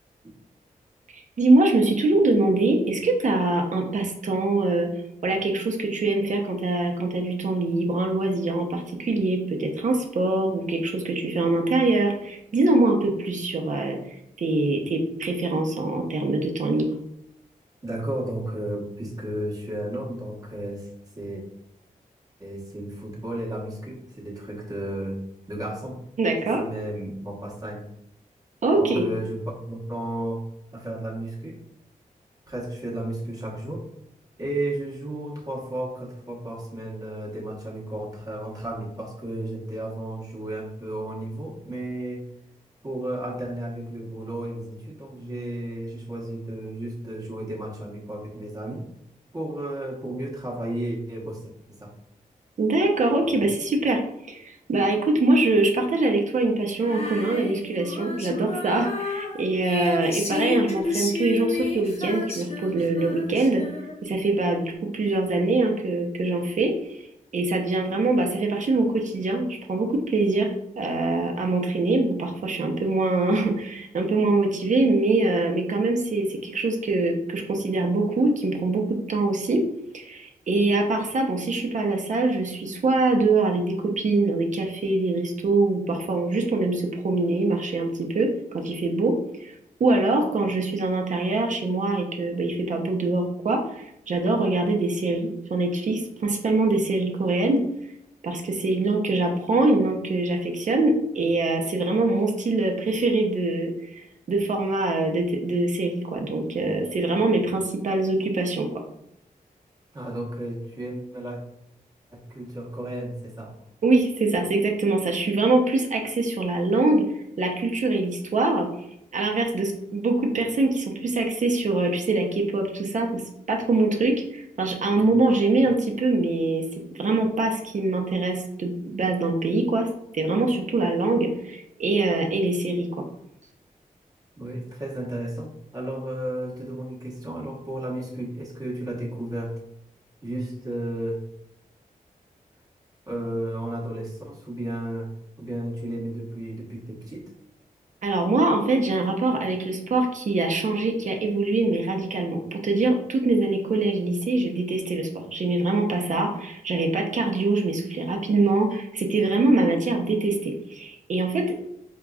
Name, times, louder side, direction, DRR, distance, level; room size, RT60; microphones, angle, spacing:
voice 1, 1.1-4.9 5.2-14.0 14.4-16.9 26.2-26.6 28.6-29.1 52.6-54.0 54.3-63.6 64.0-67.0 67.3-70.5 70.8-79.6 79.9-88.3 88.5-89.1 89.4-89.5 89.8-97.6 98.2-108.7 113.8-117.0 117.4-118.7 119.1-123.2 123.5-126.6 126.9-129.9 130.1-132.9 148.0-161.5, right 2 dB, 55° right, 2 dB, 0.7 m, -23 dB
voice 2, 17.8-20.9 21.2-21.4 22.4-25.2 25.5-26.0 26.6-27.8 28.8-30.4 30.7-31.6 32.5-33.9 34.4-42.2 42.8-48.9 49.3-51.5 51.8-51.9 109.9-111.4 112.1-113.5 125.5-125.6 134.4-139.6 140.2-141.2 143.1-145.1 145.4-147.3, right 1 dB, 25° right, -3 dB, 1.0 m, -33 dB
Female singing, 56.8-64.2, left 3 dB, 45° left, 0.7 m, -31 dB
4.9 x 2.9 x 2.3 m, 0.79 s
wide cardioid pair, 135°, 15 cm